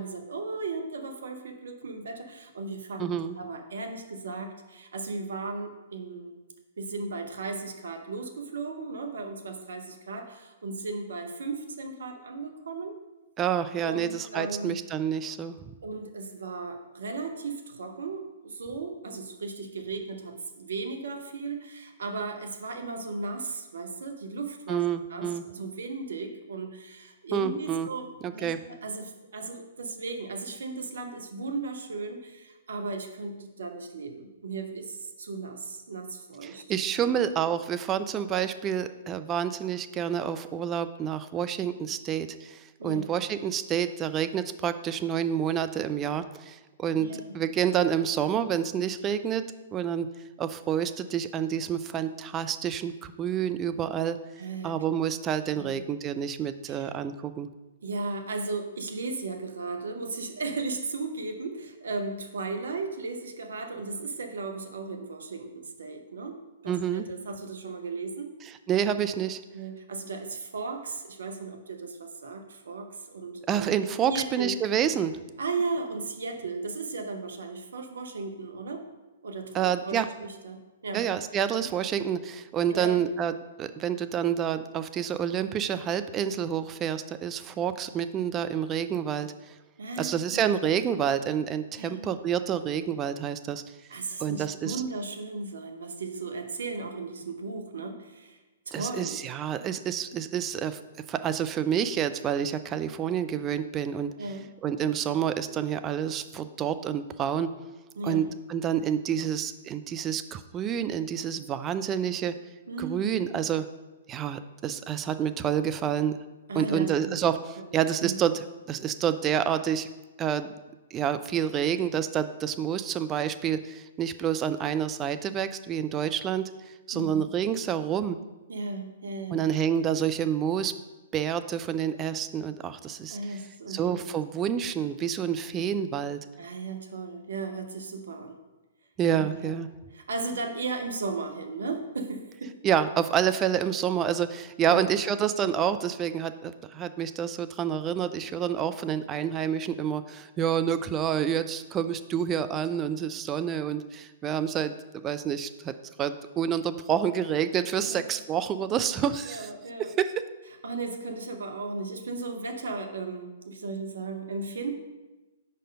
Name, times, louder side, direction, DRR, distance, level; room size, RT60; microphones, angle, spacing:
voice 1, 0.0-6.3 6.8-12.9 13.8-14.8 15.8-24.8 25.1-37.1 42.8-43.1 47.0-47.2 54.4-54.7 55.6-55.8 56.7-56.9 57.8-66.4 66.6-68.3 69.5-73.7 74.1-74.5 75.4-78.9 79.2-81.1 82.7-83.0 89.8-90.5 91.8-92.1 93.9-98.4 98.7-99.2 104.2-104.5 108.0-108.3 112.7-113.2 116.5-117.2 117.6-117.7 118.0-118.2 126.9-127.3 128.5-129.4 133.1-134.0 136.4-138.4 139.1-139.6 139.9-142.5 144.7-144.9 157.8-158.1 159.1-159.9 160.6-164.7, right 3 dB, 70° right, 5 dB, 0.8 m, -36 dB
voice 2, 3.0-3.4 13.4-15.6 24.7-25.4 27.3-27.9 28.2-28.6 36.4-47.1 47.3-49.4 49.7-50.1 50.4-54.2 54.6-57.5 66.7-67.1 68.7-69.4 73.5-75.2 79.5-80.1 80.9-83.3 83.6-89.5 90.0-93.6 94.2-94.8 98.7-100.8 101.1-104.1 104.6-107.5 108.0-112.4 112.8-113.7 114.1-116.2 116.6-117.4 117.7-119.9 120.2-120.5 120.9-128.2 129.3-130.7 131.1-133.4 133.7-136.2 139.0-139.7 142.6-154.7 155.0-155.7 156.0-159.5 160.0-160.2, right 9 dB, 25° right, 11 dB, 0.4 m, -28 dB
5.0 x 4.2 x 5.3 m, 1.1 s
figure-of-eight pair, 115°, 0 cm